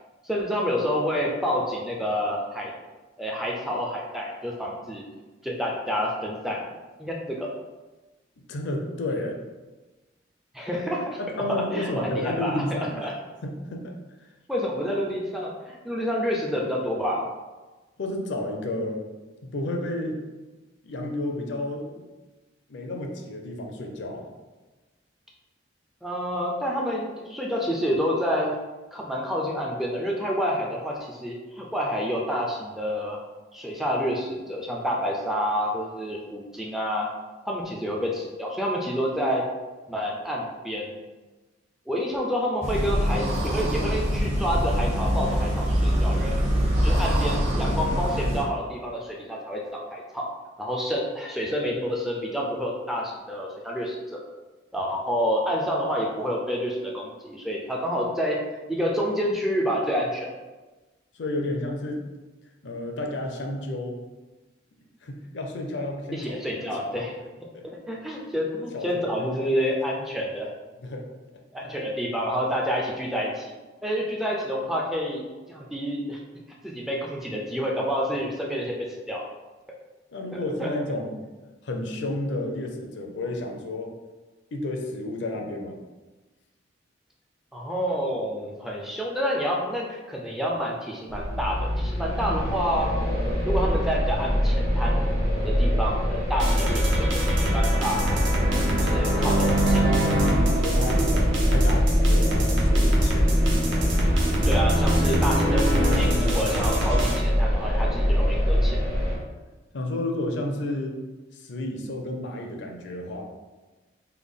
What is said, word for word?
甚至他们有时候会抱紧那个海呃海草或海带，就是防止就大家分散，应该是这个。真的对。他为什么很厉害吧？为什么不在陆地上？陆地上掠食者比较多吧？或是找一个不会被洋流比较没那么急的地方睡觉。呃，但他们睡觉其实也都在靠蛮靠近岸边的，因为太外海的话，其实外海也有大型的水下掠食者，像大白鲨啊，或是虎鲸啊，他们其实也会被吃掉，所以他们其实都在蛮岸边。我印象中他们会跟海也会也会去抓着海草，抱着海草睡觉，因为就是岸边阳光光线比较好的地方的水底下才会长海草，然后深水深没那么深，比较不会有大型的水下掠食者。然后岸上的话也不会有被掠食的攻击，所以它刚好在一个中间区域吧，最安全。所以有点像是呃大家相揪，要睡觉要一起睡觉，对，先先找就是安全的安全的地方，然后大家一起聚在一起。但是聚在一起的话，可以降低自己被攻击的机会，搞不好是身边的先被吃掉。那如果是那种很凶的猎食者，不会想说。一堆食物在那边吗？哦，很凶，但是你要那可能也要蛮体型蛮大的，体型蛮大的话，如果他们在比较岸浅滩的地方，可能大型的掠食者没办法，就是靠得很近。对啊，像是大型的虎鲸，如果想要靠近浅滩的话，它其实容易搁浅。想说，如果像是食蚁兽跟蚂蚁的感觉的话。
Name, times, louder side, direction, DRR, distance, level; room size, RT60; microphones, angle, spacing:
voice 1, 0.2-2.7 3.2-5.0 5.4-6.6 7.0-7.5 10.5-11.2 11.5-12.6 13.0-13.1 14.5-17.3 26.0-28.6 28.9-33.2 33.5-37.1 37.5-39.5 39.9-41.0 41.9-46.4 46.8-50.3 50.6-54.2 54.7-58.4 58.7-60.3 66.1-67.1 67.9-70.5 71.5-73.5 73.8-76.2 76.6-79.2 80.6-80.7 87.5-92.9 93.4-95.0 95.4-98.1 98.8-99.8 104.5-108.8, equal, ahead, -3 dB, 0.3 m, -28 dB
voice 2, 8.4-9.4 11.2-13.1 13.4-13.9 18.0-19.0 19.4-20.2 20.8-22.0 22.7-24.2 61.1-62.0 62.6-64.0 65.0-66.9 67.5-67.7 68.7-69.5 70.8-71.0 71.6-71.7 80.1-81.2 81.6-83.9 84.5-85.8 100.4-103.4 109.7-111.0 111.3-113.2, left 1 dB, 60° left, 2 dB, 0.5 m, -31 dB
sound 1, 42.6-48.4, equal, 35° right, 0.7 m, -24 dB
sound 2, 91.1-109.2, equal, 55° right, 1.1 m, -24 dB
sound 3, 96.4-107.2, right 1 dB, 75° right, 0.7 m, -24 dB
3.3 x 2.2 x 3.7 m, 1.2 s
head